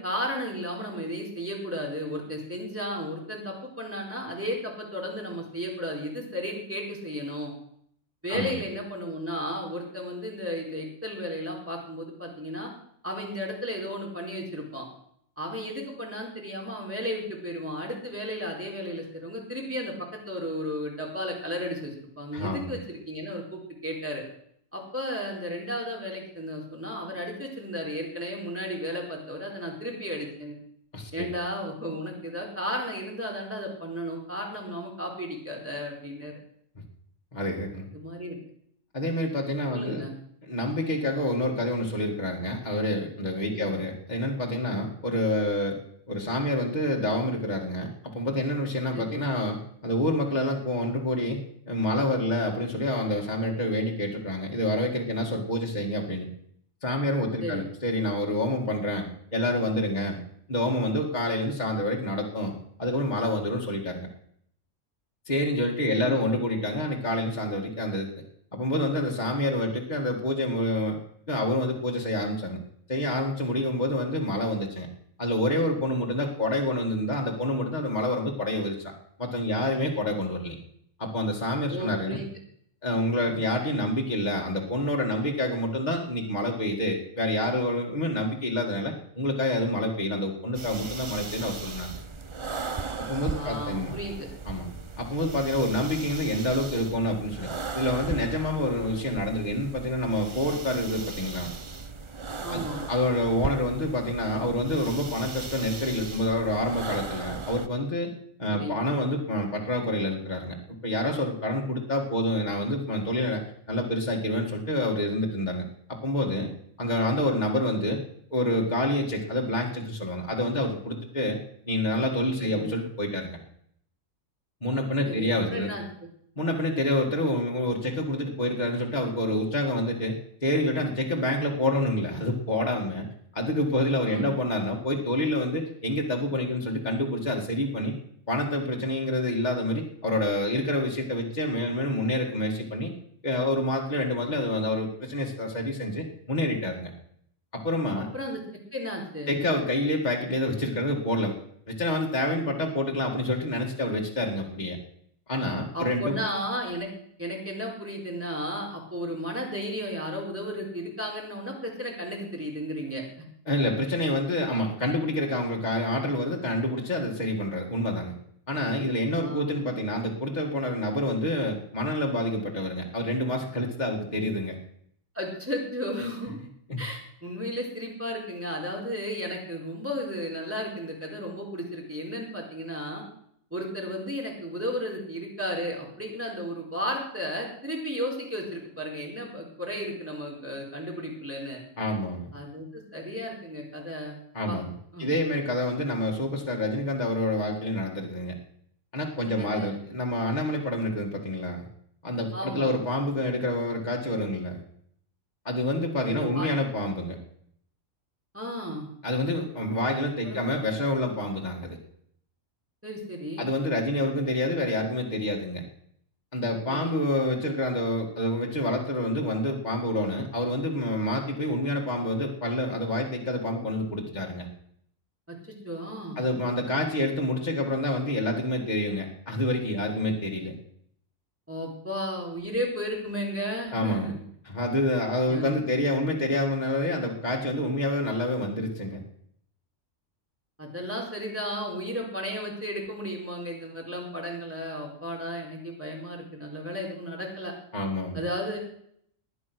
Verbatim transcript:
காரணம் இல்லாம நம்ம எதையும் செய்யக்கூடாது. ஒருத்தன் செஞ்சான், ஒருத்தன் தப்பு பண்ணான்னா, அதே தப்ப தொடர்ந்து நம்ம செய்யக்கூடாது. எது சரின்னு கேட்டு செய்யணும். ஆமா. வேலையில என்ன பண்ணுவோம்னா, ஒருத்தன் வந்து இந்த இந்த எக்ஸெல் வேலையெல்லாம் பார்க்கும்போது பார்த்தீங்கன்னா, அவன் இந்த இடத்துல ஏதோ ஒண்ணு பண்ணி வச்சிருப்பான். அவன் எதுக்கு பண்ணான்னு தெரியாம அவன் வேலைய விட்டு போயிருவான். அடுத்து வேலையில அதே வேலையில செய்றவங்க திருப்பி அந்த பக்கத்துல ஒரு ஒரு டப்பால கலர் அடிச்சு வச்சிருப்பாங்க. எதுக்கு ஆமா. வச்சிருக்கீங்கன்னு அவரு கூப்பிட்டு கேட்டாரு. அப்ப அந்த இரண்டாவதா வேலைக்கு சேர்ந்தவன் சொன்னான், அவர் அடிச்சு வச்சிருந்தாரு. ஏற்கனவே முன்னாடி வேலை பார்த்தவரு. அத நான் திருப்பி அடிச்சேன். சரி. ஏன்டா உனக்கு ஏதாவது காரணம் இருந்தா தான்டா அத பண்ணணும். காரணம் இல்லாம காப்பி அடிக்காத அப்டின்னாரு. அது இது மாரி இருக்கு. அதே மாரி பார்த்தீங்கன்னா வந்து, சொல்லுங்க. நம்பிக்கைக்காக இன்னொரு கதை ஒண்ணு சொல்லியிருக்கிறாருங்க. அவரு இந்த வி.கே. அவரு. என்னன்னு பார்த்தீங்கன்னா, ஒரு ஒரு சாமியார் வந்து தவம் இருக்கிறாருங்க. அப்போ பார்த்து என்னென்ன விஷயம்னா சரி. பார்த்தீங்கன்னா, அந்த ஊர் மக்கள் எல்லாம் கொ ஒன்று கூடி மழை வரல அப்படின்னு சொல்லி அந்த சாமியார்ட்ட வேண்டி கேட்டுருக்காங்க. "இது வர வைக்கிறதுக்கு என்ன சொல் பூஜை செய்யுங்க" அப்படின்னு. சாமியாரும் ஒத்துக்கிட்டாரு. சரி. "சரி நான் ஒரு ஹோமம் பண்றேன். எல்லாரும் வந்துருங்க. இந்த ஹோமம் வந்து காலையிலேருந்து சாயந்தரம் வரைக்கும் நடக்கும். அதுக்கப்புறம் மழை வந்துரும்னு" சொல்லிட்டாருங்க. சரின்னு சொல்லிட்டு எல்லாரும் ஒன்று கூடிட்டாங்க. அன்னைக்கு காலையில சாயந்தரம் வரைக்கும் அந்த இதுக்கு. அப்பம்போது வந்து அந்த சாமியார் பாட்டுக்கு அந்த பூஜை மு அவரும் வந்து பூஜை செய்ய ஆரம்பிச்சாங்க. செய்ய ஆரம்பிச்சு முடிக்கும்போது வந்து மழை வந்துச்சுங்க. அதுல ஒரே ஒரு பொண்ணு மட்டும் தான் கொடை கொண்டு வந்திருந்தா, அந்த பொண்ணு மட்டும் தான் அந்த மழை வரும்போது கொடைய விரிச்சா. மத்தவங்க யாருமே கொடை கொண்டு வரலைங்க. அப்போ அந்த சாமியார் ஓ! சொன்னாரு, புரியுது. "அ உங்களுக்கு யார்ட்டயும் நம்பிக்கை இல்ல. அந்த பொண்ணோட நம்பிக்கைக்காக மட்டும் தான் இன்னைக்கு மழை பெய்யுது. வேற யாருமே நம்பிக்கை இல்லாதனால உங்களுக்காக எதுவும் மழை பெய்யல. அந்த பொண்ணுக்காக மட்டும் தான் மழை பெய்யுதுன்னு" அவர் சொன்னாங்க. அப்பம்போது ஆ பார்த்தீங்க புரியுது. ஆமா. அப்பம்போது பார்த்தீங்கன்னா, ஒரு நம்பிக்கைங்கிறது எந்த அளவுக்கு இருக்கணும் அப்படின்னு சொல்லி. இதுல வந்து நிஜமாவே ஒரு விஷயம் நடந்திருக்கு. என்னன்னு பார்த்தீங்கன்னா, நம்ம போர்ட்கார் இருக்குது பார்த்தீங்களா? அது ஆமா. அதோட ஓனர் வந்து பார்த்தீங்கன்னா, அவர் வந்து ரொம்ப பண கஷ்டம் நெருக்கடியில இருக்கும்போது, அவரோட ஆரம்ப காலத்தில, அவருக்கு வந்து அ சரி. பணம் வந்து ப பற்றாக்குறையில இருக்கிறாருங்க. இப்ப யாராச்சும் ஒரு கடன் குடுத்தா போதும், நான் வந்து ம தொழில நல்லா பெருசாக்கிருவேன்னு சொல்லிட்டு அவரு இருந்துட்டு இருந்தாங்க. அப்பம்போது, அங்க வந்த ஒரு நபர் வந்து, ஒரு காலிய செக், அதாவது பிளாங்க் செக்ன்னு சொல்லுவாங்க. அத வந்து அவருக்கு குடுத்துட்டு, "நீ நல்லா தொழில் செய்" அப்படின்னு சொல்லிட்டு போயிட்டாருங்க. முன்ன பின்ன சரி. தெரியாது. அப்புறம் என்ன ஆச்சு? முன்ன பின்ன தெரியாத ஒருத்தர் ஒ ஒரு செக்க குடுத்துட்டு போயிருக்காருன்னு சொல்லிட்டு அவருக்கு ஒரு உற்சாகம் வந்துட்டு, சரின்னு சொல்லிட்டு அந்த செக்க பேங்க்ல போடணுங்கள. அது போடாம, அதுக்கு பதிலா அவர் என்ன பண்ணாருன்னா, போய் தொழில்ல வந்து எங்க தப்பு பண்ணியிருக்குன்னு சொல்லிட்டு கண்டுபிடிச்சு, அத சரி பண்ணி, பணத்த பிரச்சனைங்கிறது இல்லாத மாரி, அவரோட இருக்கிற விஷயத்த வச்சே மேலும் மேலும் முன்னேறக்கு முயற்சி பண்ணி, அ ஒரு மாதத்திலயோ, ரெண்டு மாதத்திலயோ அது வந்து அவர் பிரச்சனைய ச சரி செஞ்சு முன்னேறிட்டாருங்க. அப்புறமா அப்புறம் அந்த செக் என்ன ஆச்சு? செக்க அவர் கையிலேயே பாக்கெட்லயே தான் வச்சிருக்காரு, போடல. பிரச்சனை வந்து தேவைன்னு பட்டா போட்டுக்கலாம் அப்படின்னு சொல்லிட்டு நெனச்சுட்டு அவர் வச்சுட்டாருங்க அப்படியே. ஆனா, ஒரு ரெண்டு அப்போனா எனக்கு எனக்கு என்ன புரியுதுன்னா, அப்போ ஒரு மன தைரியம் யாரோ உதவுறதுக்கு இருக்காங்கன்னோன பிரச்சனை கண்ணுக்கு தெரியுதுங்கிறீங்க. இல்ல பிரச்சனைய வந்து ஆமா கண்டுபிடிக்கிறக்கு அவங்களுக்கு ஆ ஆற்றல் வருது, கண்டுபிடிச்சு அத சரி பண்றாரு. உண்மதாங்க. ஆனா, இதுல என்ன ஒரு ஆ கூத்துன்னு பார்த்தீங்கன்னா, அந்த குடுத்த போன நபர் வந்து மனநல பாதிக்கப்பட்டவருங்க. அவர் ரெண்டு மாசம் கழிச்சு தான் அவருக்கு தெரியுதுங்க. அச்சச்சோ! உண்மையிலே சிரிப்பா இருக்குங்க. அதாவது எனக்கு ரொம்ப இது நல்லா இருக்கு இந்த கதை ரொம்ப புடிச்சிருக்கு. என்னன்னு பார்த்தீங்கன்னா, ஒருத்தர் வந்து எனக்கு உதவுறதுக்கு இருக்காரு அப்படிங்கிற அந்த ஒரு வார்த்தை திருப்பி யோசிக்க வச்சிருக்கு பாருங்க. என்ன ப குறை இருக்கு நம்ம க கண்டுபிடிப்புலன்னு. ஆமாங்க. அது வந்து சரியா இருக்குங்க கதை. அப்பா! ஆமாங்க. ம். இதே மாரி கதை வந்து நம்ம சூப்பர் ஸ்டார் ரஜினிகாந்த் அவரோட வாழ்க்கையிலும் நடந்திருக்குதுங்க. ஆனா கொஞ்சம் என்னங்க? மாறுதல். நம்ம அண்ணாமலை படம் இருக்குது பார்த்தீங்களா? அந்த படத்துல ஆமா. ஒரு பாம்புக்கு எடுக்கிற ஒரு காட்சி வருங்கல்ல. அது வந்து பார்த்தீங்கன்னா, ஐயோ! உண்மையான பாத் பாம்புங்க. ஆ. அது வந்து வாய்க்குள்ள அ. தைக்காம விஷம் உள்ள பாம்பு தாங்க அது. சரி, சரி. அது வந்து ரஜினி அவருக்கும் தெரியாது. வேற யாருக்குமே தெரியாதுங்க. அந்த சரி. பாம்பு வச்சிருக்கிற அந்த அத வச்சு வளர்த்தவர் வந்து வந்து பாம்பு விடோணும். அவர் வந்து ம மாத்தி போய் உண்மையான பாம்பு வந்து பல்ல அது வாய் தைக்காத பாம்பு கொண்டு வந்து குடுத்துட்டாருங்க. அச்சச்சோ! ஆ. அது அந்த காட்சி எடுத்து முடிச்சதுக்கப்புறம் தான் வந்து எல்லாத்துக்குமே தெரியுங்க. அதுவரைக்கும் யாருக்குமே தெரியல. அப்பா! உயிரே போயிருக்குமேங்க. ஆமாங்க. அது அவருக்கு வந்து தெரியா உண்மை தெரியாதனாலவே அந்த காட்சி வந்து உண்மையாவே நல்லாவே வந்துருச்சுங்க. அதெல்லாம் சரிதான். உயிர பணயம் வச்சு எடுக்க முடியுமாங்க இந்த மாரிலாம் படங்கள? அப்பாடா! எனக்கே பயமா இருக்கு. நல்ல வேளை எதுவும் நடக்கல. ஆமாங்க. அதாவது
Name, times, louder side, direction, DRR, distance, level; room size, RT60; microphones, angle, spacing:
voice 1, 0.0-7.5 8.2-12.7 13.0-14.9 15.4-24.2 24.7-30.6 31.1-36.4 37.9-38.4 39.7-40.1 40.9-41.1 43.5-43.8 48.9-49.2 57.4-57.6 65.9-66.3 81.7-82.3 93.4-94.3 102.4-102.8 108.5-108.8 122.4-122.6 125.0-125.8 134.0-134.3 148.1-148.4 148.7-149.3 155.7-156.9 157.2-163.3 169.1-169.5 175.1-176.4 176.8-183.0 183.5-191.6 192.3-194.2 194.5-194.6 194.9-195.1 199.2-199.8 202.3-202.8 205.9-206.5 208.3-208.9 210.2-210.4 212.8-213.5 216.7-216.9 225.3-226.2 231.5-234.1 235.3-235.8 240.6-247.5 248.1-248.6, equal, 10° right, -2 dB, 4.4 m, -34 dB
voice 2, 22.3-22.8 30.9-31.3 37.3-37.9 38.9-40.0 40.5-45.8 46.1-47.9 48.1-51.4 51.7-56.3 56.8-60.2 60.5-62.5 62.8-64.1 65.3-68.2 68.5-71.0 71.3-72.6 72.9-74.9 75.2-78.9 79.2-80.6 81.0-82.2 82.8-91.9 93.0-93.9 94.5-101.5 102.5-108.1 108.4-110.6 110.8-115.6 115.9-116.5 116.8-118.0 118.3-121.4 121.7-123.4 124.6-125.7 126.4-130.1 130.4-133.1 133.3-137.9 138.3-142.9 143.2-146.9 147.5-148.1 149.3-151.4 151.7-154.8 155.3-156.2 163.5-168.1 168.5-174.6 176.7-176.8 191.8-192.3 194.3-194.7 195.0-198.3 198.9-201.7 202.0-204.6 205.5-207.2 209.0-211.8 213.4-215.6 216.3-224.5 226.2-230.5 233.7-234.1 234.5-239.0 247.7-248.2, left 1 dB, 35° left, -1 dB, 2.3 m, -27 dB
sound 1, 90.5-107.7, right 4 dB, 30° right, 0.6 m, -37 dB
18.5 x 10.5 x 6.2 m, 0.68 s
omnidirectional pair, 1.3 m